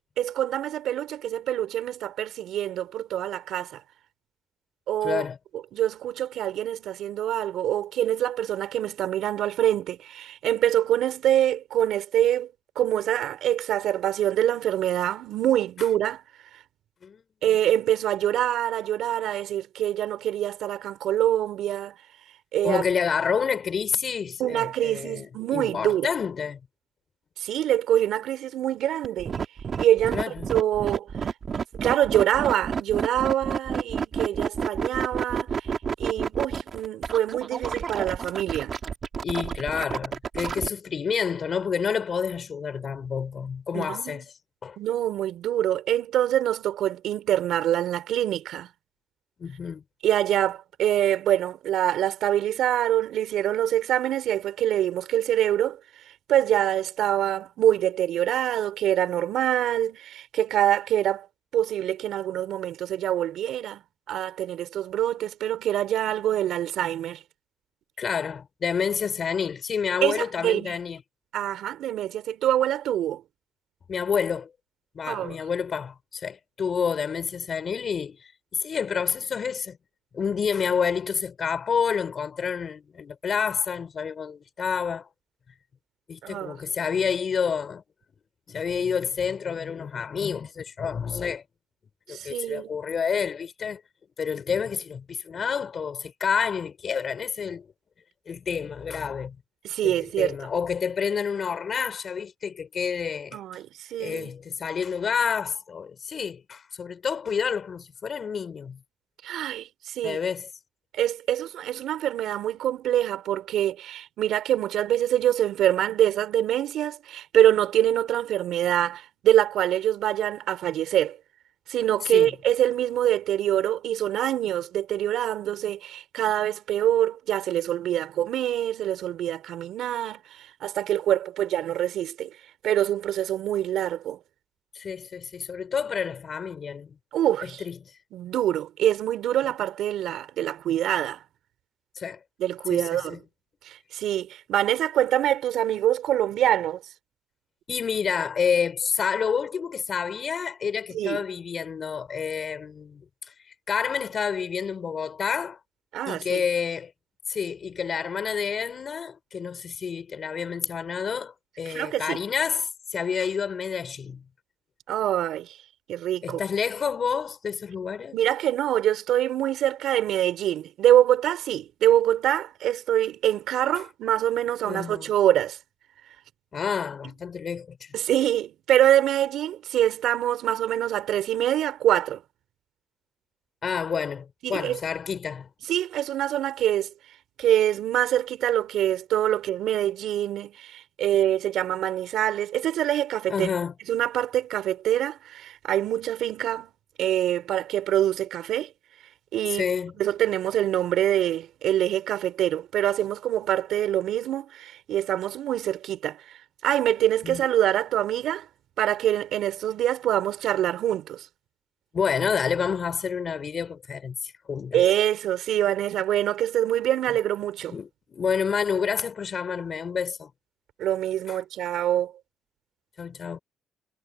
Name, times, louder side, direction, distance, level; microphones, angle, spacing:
voice 1, 0.2-3.8 4.9-5.2 5.7-12.5 12.7-16.2 17.4-21.9 22.5-22.8 24.4-26.1 27.4-29.3 29.8-30.2 30.5-31.3 31.8-35.7 36.0-38.8 43.7-44.2 44.8-48.7 50.0-55.8 56.3-61.3 61.5-63.8 64.1-67.2 70.0-70.7 71.3-73.2 75.1-75.4 86.2-86.6 92.1-92.7 99.6-100.3 103.3-104.3 109.2-110.2 110.9-121.2 121.7-132.3 132.6-134.2 137.1-137.6 138.1-141.2 142.4-143.2 143.6-146.8 150.9-151.2 155.9-156.4 161.7-162.2 164.9-165.6 165.9-166.4 168.1-175.6 177.9-182.2 184.4-184.8 185.7-186.9 187.4-193.5 193.9-196.7 197.0-198.7 199.3-199.7 200.0-208.5 208.8-211.3 214.7-217.7 220.8-222.1, right 11 dB, 80° right, 4.6 m, -25 dB
voice 2, 5.0-5.4 17.0-17.2 22.6-26.6 30.1-30.5 39.2-44.2 44.6-44.8 49.4-49.8 68.0-71.0 73.9-74.5 74.9-78.2 78.5-79.8 80.1-85.1 86.1-87.8 88.5-91.4 92.1-93.8 94.2-97.7 98.3-99.4 99.8-103.4 104.0-108.8 110.0-110.5 122.1-122.3 134.7-137.0 137.4-137.8 142.0-142.2 142.7-143.2 147.7-153.0 153.7-155.6 156.1-156.9 157.3-164.2 166.2-168.2 174.7-175.1 176.5-177.9 183.6-185.5 193.3-193.7 199.5-199.9 207.2-207.4 211.9-214.8 217.7-220.3 221.3-221.4 223.0-223.4, left 6 dB, 50° left, 5.9 m, -29 dB
sound 1, 29.0-40.7, right 6 dB, 50° right, 3.4 m, -30 dB
cardioid pair, 90°, 0 cm